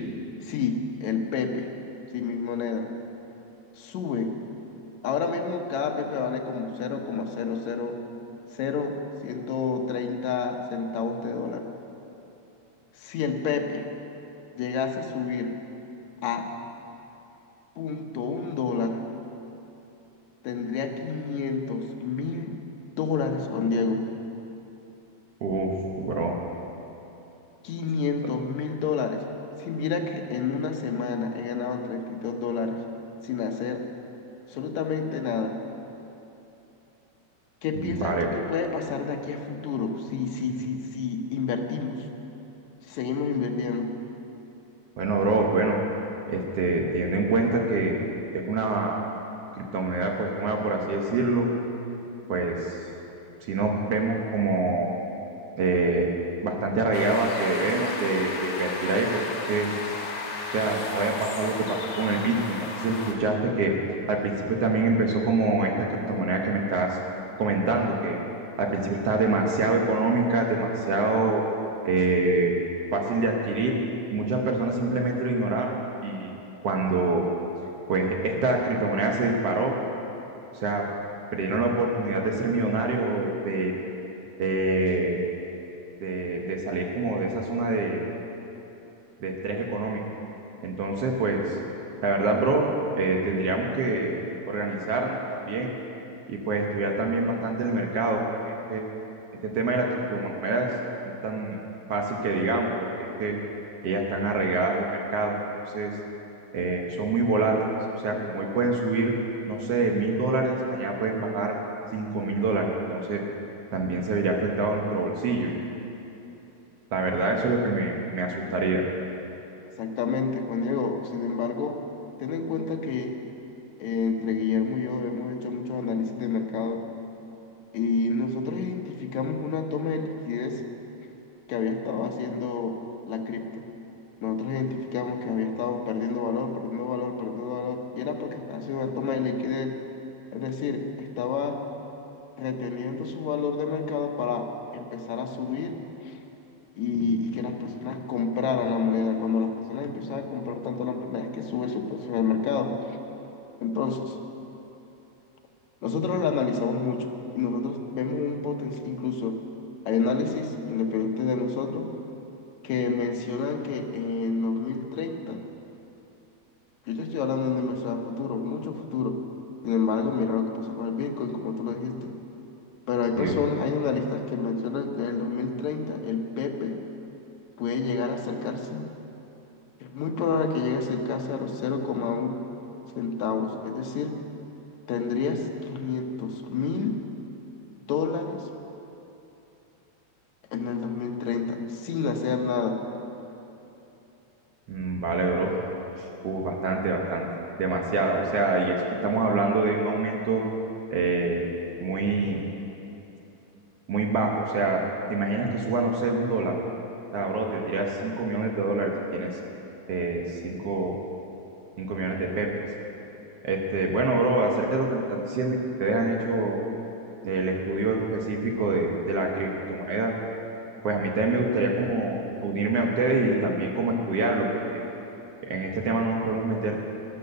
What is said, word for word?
Si el Pepe, si mi moneda sube, ahora mismo cada Pepe vale como cero coma cero cero cero ciento treinta centavos de dólar. Si el Pepe llegase a subir a punto un dólar, tendría quinientos mil dólares, Juan Diego. Uf, bro. quinientos mil dólares. Si mira que en una semana he ganado treinta y dos dólares sin hacer absolutamente nada. ¿Qué piensas vale. que puede pasar de aquí a futuro si, si, si, si invertimos? Si seguimos invirtiendo. Bueno, bro, bueno, este, teniendo en cuenta que es una criptomoneda pues nueva, por así decirlo, pues si nos vemos como Eh, bastante arraigados que debemos de invertir ahí, porque o sea, puede pasar lo que pasó con el Bitcoin. No sé si escuchaste que al principio también empezó como esta criptomoneda que me estabas comentando, que al principio estaba demasiado económica, demasiado eh, fácil de adquirir, muchas personas simplemente lo ignoraron, y cuando pues esta criptomoneda se disparó, o sea, perdieron la oportunidad de ser millonarios, de, de De, de salir como de esa zona de, de estrés económico. Entonces, pues, la verdad, bro, eh, tendríamos que organizar bien y pues estudiar también bastante el mercado. Este, este tema de las criptomonedas no es tan fácil que digamos, porque ellas están arraigadas al mercado, entonces eh, son muy volátiles. O sea, como hoy pueden subir, no sé, mil dólares, mañana pueden bajar cinco mil dólares, entonces también se vería afectado nuestro bolsillo. La verdad, eso es lo que me, me asustaría. Exactamente, Juan Diego. Sin embargo, ten en cuenta que eh, entre Guillermo y yo hemos hecho muchos análisis de mercado y nosotros identificamos una toma de liquidez que había estado haciendo la cripto. Nosotros identificamos que había estado perdiendo valor, perdiendo valor, perdiendo valor, y era porque estaba haciendo una toma de liquidez. Es decir, estaba reteniendo su valor de mercado para empezar a subir y que las personas compraran la moneda. Cuando las personas empiezan a comprar tanto la moneda, es que sube su precio en el mercado. Entonces, nosotros lo analizamos mucho y nosotros vemos un potencial. Incluso hay análisis independientes de nosotros que mencionan que en dos mil treinta, yo te estoy hablando de inversión a futuro, mucho futuro. Sin embargo, mira lo que pasó con el Bitcoin, como tú lo dijiste. Pero hay personas, hay analistas que mencionan que en el dos mil treinta el Pepe puede llegar a acercarse. Es muy probable que llegue a acercarse a los cero coma uno centavos. Es decir, tendrías quinientos mil dólares en el dos mil treinta sin hacer nada. Vale, bro. Uh, bastante, bastante. Demasiado. O sea, y estamos hablando de un aumento eh, muy... muy bajo. O sea, te imaginas que suba, no sé, un dólar. O sea, bro, tendrías cinco millones de dólares si tienes eh, cinco millones de pepes. Este, bueno, bro, acerca de lo que me están diciendo, que ustedes han hecho el estudio específico de, de la criptomoneda, pues a mí también me gustaría como unirme a ustedes y también como estudiarlo. En este tema no nos podemos meter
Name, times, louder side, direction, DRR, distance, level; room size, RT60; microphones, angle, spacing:
voice 1, 0.4-1.7 2.1-2.9 3.8-4.4 5.0-8.0 8.5-9.0 9.2-11.7 13.0-13.9 14.6-15.5 16.2-16.5 17.8-19.0 20.4-22.6 23.0-24.1 27.6-29.3 29.6-32.8 33.2-33.8 34.5-35.6 37.6-42.1 42.9-43.9 119.8-121.8 122.2-123.2 123.8-126.8 127.7-130.6 131.5-132.8 133.1-133.7 134.2-139.8 140.3-141.6 142.4-144.5 144.7-146.2 146.8-153.0 153.6-154.2 155.8-159.4 159.9-161.9 162.6-165.4 166.9-169.2 169.6-172.2 172.9-176.8 177.6-178.9 179.8-182.4 183.0-184.2 184.9-187.0 187.9-188.5 190.5-192.8, left 5 dB, 75° left, 3 dB, 2.2 m, -29 dB
voice 2, 25.4-26.3 37.8-38.3 40.4-40.5 45.0-45.8 46.3-48.0 48.3-49.0 49.6-51.5 52.3-52.8 53.4-54.9 55.6-56.1 56.4-59.2 59.5-59.7 60.5-63.7 64.1-67.0 67.4-68.2 68.6-71.4 71.8-72.5 72.9-73.8 74.1-75.8 76.0-76.4 76.6-77.3 77.9-79.7 80.6-80.8 81.3-83.7 84.4-85.2 86.0-88.0 89.2-90.0 90.6-91.6 92.0-92.7 93.0-94.1 94.5-95.7 96.3-98.2 98.5-98.8 99.5-100.7 101.2-101.6 101.9-102.7 103.2-103.4 103.8-105.4 105.7-105.9 106.5-107.6 108.0-109.1 109.5-111.5 111.9-113.2 113.7-115.5 116.9-118.8 173.2-173.3 194.7-195.5 196.2-197.3 197.6-198.8 199.0-200.4 200.9-201.4 201.8-202.4 203.9-204.8 205.1-206.6 207.1-209.3 209.9-211.0 211.8-212.5 213.4-216.6 217.2-220.1 220.8-224.8 225.4-226.8, right 3 dB, 60° right, 1 dB, 1.9 m, -25 dB
sound 1, 56.9-63.1, left 3 dB, 55° left, 2.0 m, -34 dB
12.5 x 12.0 x 6.7 m, 3.0 s
omnidirectional pair, 3.4 m